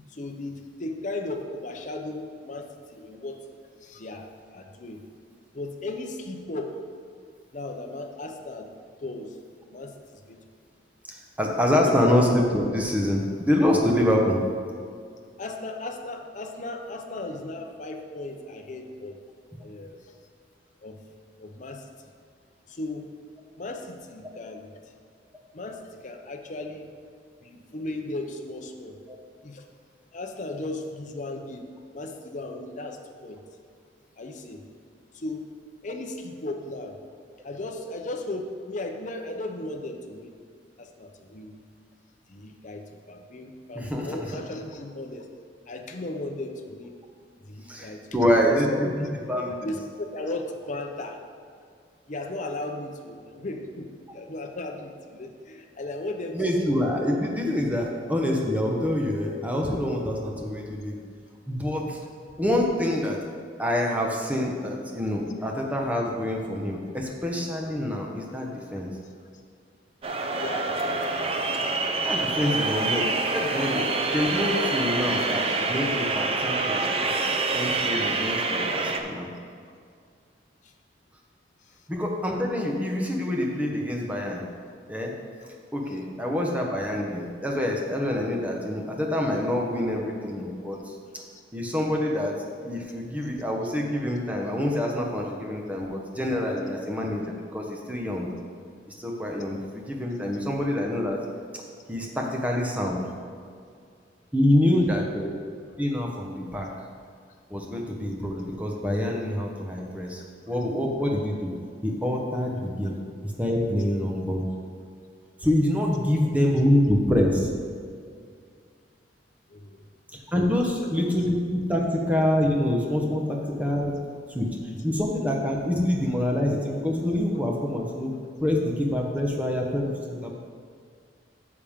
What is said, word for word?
So they they kind of overshadow Man City in what they are, are doing. But any slip up now that Man Arsenal does, Man City is going to win. As, as Arsenal not slept up this season, they lost to Liverpool. Arsenal, Arsenal, Arsenal, Arsenal is now five points ahead of uh, of of Man City. So Man City can Man City can actually be following them small small. If Arsenal just lose one game, Man City go and win, that's two points. Are you seeing? So any slip up now, I just I just hope me I, me, I don't even want them to win. Arsenal to win the title. If I'm being if I'm actually being honest, I do not want them to win the title. Why? This is the This family. people that want to banter, he has not allowed me to. He has not allowed me to. And I want them to Me too. ah. The the thing is that honestly, I will tell you, eh, I also don't want Arsenal to win today. But one thing that I have seen that you know Ateta has going for him, especially now, is that defense. That defense is on God. There's no team now that is going to attack us anything against Arsenal. Because I'm telling you, if you see the way they played against Bayern, eh? Okay, I watched that Bayern game. That's why I, that's when I knew that you know Ateta might not win everything, but he's somebody that if you give it, I would say give him time. I won't say Arsenal fans should give him time, but generally as a manager, because he's still young, he's still quite young. If you give him time, he's somebody that know that he's tactically sound. He knew that uh, playing out from the back was going to be a problem because Bayern knew how to high press. What, what, what did he do? He altered the game. He started playing long balls. So he did not give them room to press. And those little tactical, you know, small, small tactical switch is something that can easily demoralize the team because you know, people have come and you know, press the keeper, press fire, press the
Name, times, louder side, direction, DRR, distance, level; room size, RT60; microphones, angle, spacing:
voice 1, 0.1-3.4 3.8-5.0 5.5-6.7 7.5-8.7 9.0-9.3 9.7-10.4 11.8-12.1 15.4-19.2 19.6-20.0 20.8-21.0 21.4-21.8 22.7-23.1 23.6-24.7 25.5-26.9 27.4-28.9 29.4-29.7 30.1-31.7 31.9-33.4 34.2-34.6 35.1-35.4 35.8-37.0 37.4-40.3 40.8-41.5 42.3-45.3 45.7-46.9 47.5-48.4 48.8-49.1 49.6-51.2 52.1-56.4 70.4-71.4 85.9-86.2 100.3-100.4 119.5-119.8 120.7-120.9, left 2 dB, 45° left, 3 dB, 0.7 m, -36 dB
voice 2, 11.4-14.4 19.5-19.6 43.7-44.1 47.7-49.7 56.3-61.0 61.5-62.0 62.4-63.2 63.6-68.9 72.0-73.9 74.1-77.2 77.5-79.3 81.9-84.4 84.9-85.1 85.7-90.9 91.5-92.4 92.6-98.3 98.9-101.2 101.9-103.0 104.3-105.3 105.8-106.7 107.5-111.5 111.8-113.0 113.4-114.4 115.4-117.5 120.3-124.0 124.3-124.4 124.8-128.1 128.4-130.3, left 1 dB, 10° right, 0 dB, 1.0 m, -26 dB
sound 1, 70.0-79.0, right 3 dB, 30° right, 0.5 m, -26 dB
9.7 x 7.0 x 3.6 m, 2.2 s
head